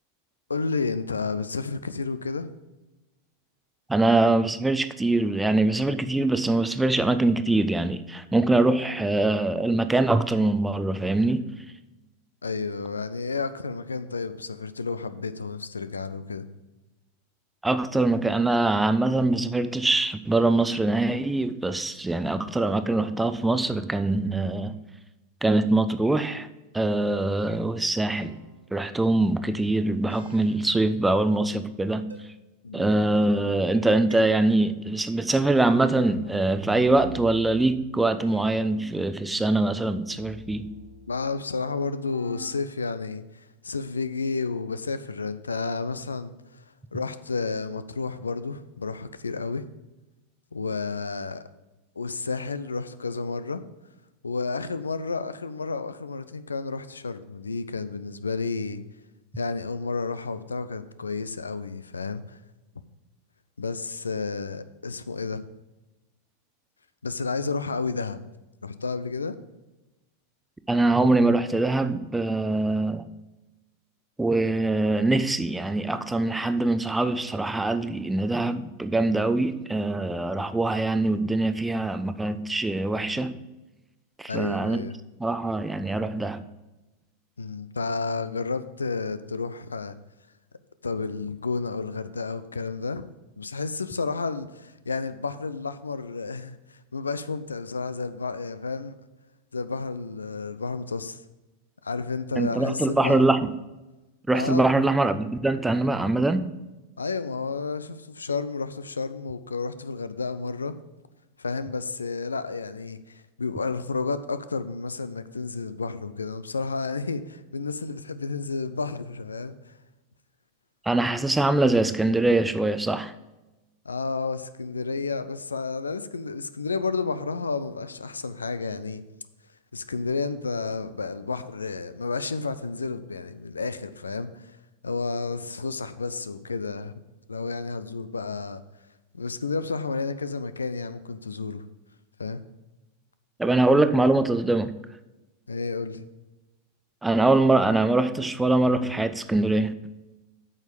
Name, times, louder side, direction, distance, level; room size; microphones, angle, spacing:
voice 1, 0.5-2.5 12.4-16.4 32.6-32.9 41.1-46.6 46.9-49.6 50.5-51.4 52.0-53.6 54.2-58.8 59.4-62.4 63.6-65.5 67.0-68.2 68.6-69.4 84.3-84.9 87.4-90.0 90.8-93.0 93.4-99.0 99.5-101.2 101.8-103.2 104.3-104.7 107.0-110.8 111.4-119.7 123.8-129.0 129.7-134.5 134.8-136.9 137.3-138.6 139.1-141.6 142.2-142.4 145.5-146.0, left 4 dB, 75° left, 0.6 m, -31 dB
voice 2, 3.9-11.4 17.6-24.8 25.4-26.5 26.7-28.4 28.7-32.1 32.7-40.7 70.7-73.0 74.2-83.3 84.2-84.8 85.2-86.4 102.4-103.5 104.3-106.5 120.9-123.1 143.4-144.7 147.0-149.7, right 2 dB, 5° right, 0.6 m, -23 dB
sound 1, 28.1-28.8 30.1-30.9 32.1-32.2 34.1-34.2 36.1-39.5 40.1-41.5 42.1-42.5, right 1 dB, 80° right, 2.0 m, -47 dB
9.1 x 6.2 x 5.2 m
figure-of-eight pair, 90°, 0 cm